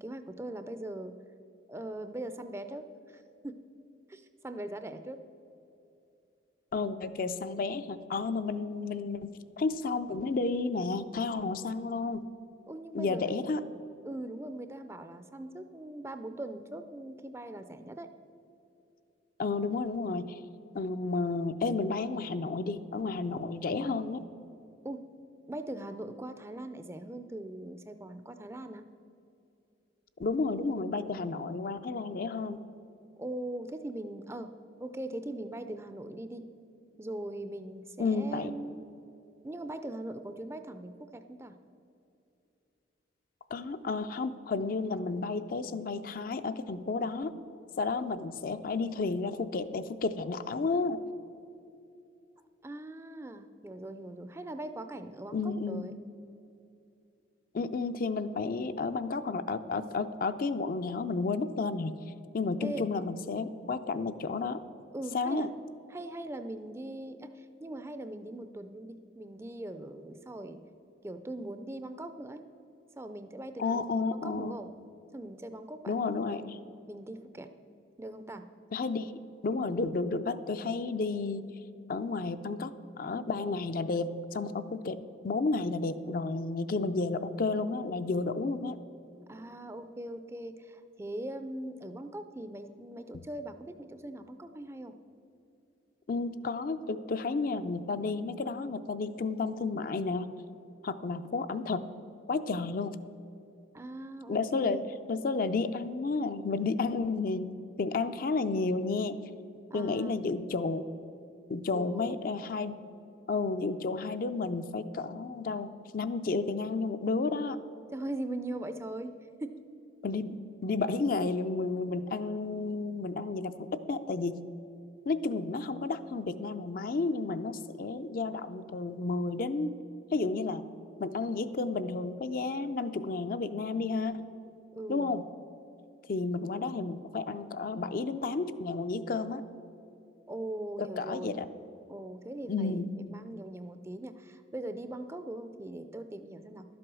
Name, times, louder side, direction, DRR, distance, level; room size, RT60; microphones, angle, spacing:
voice 1, 0.0-1.1 1.7-3.5 4.1-5.2 12.7-13.2 14.0-18.1 24.8-25.0 25.5-28.8 33.2-34.5 34.8-36.4 37.0-38.9 39.4-41.5 52.6-55.9 62.6-62.8 64.9-65.5 65.9-70.6 71.0-72.4 73.0-74.7 75.1-76.1 76.5-77.5 78.0-78.4 89.3-94.9 103.7-104.8 109.7-110.1 111.7-112.1 117.9-119.1 119.4-119.5 134.7-135.1 140.3-141.4 141.9-142.8 143.1-146.7, right 1 dB, 15° right, 9 dB, 0.4 m, -40 dB
voice 2, 6.7-12.2 12.9-13.6 19.4-20.4 20.7-24.2 30.2-32.6 38.0-38.5 43.5-47.3 47.8-51.0 55.3-55.9 57.5-62.0 62.3-64.6 65.1-65.5 73.6-74.5 75.9-76.6 78.7-79.1 79.4-81.5 81.9-85.0 85.2-88.8 96.1-100.3 100.8-101.9 102.3-103.0 104.3-109.2 109.7-110.8 111.5-112.8 113.3-117.6 120.0-124.4 125.1-129.7 130.1-130.6 131.0-134.2 134.9-135.2 136.1-139.5 140.8-141.5 142.5-142.9, left 3 dB, 50° left, 11 dB, 0.4 m, -32 dB
12.0 x 7.8 x 6.2 m, 2.7 s
head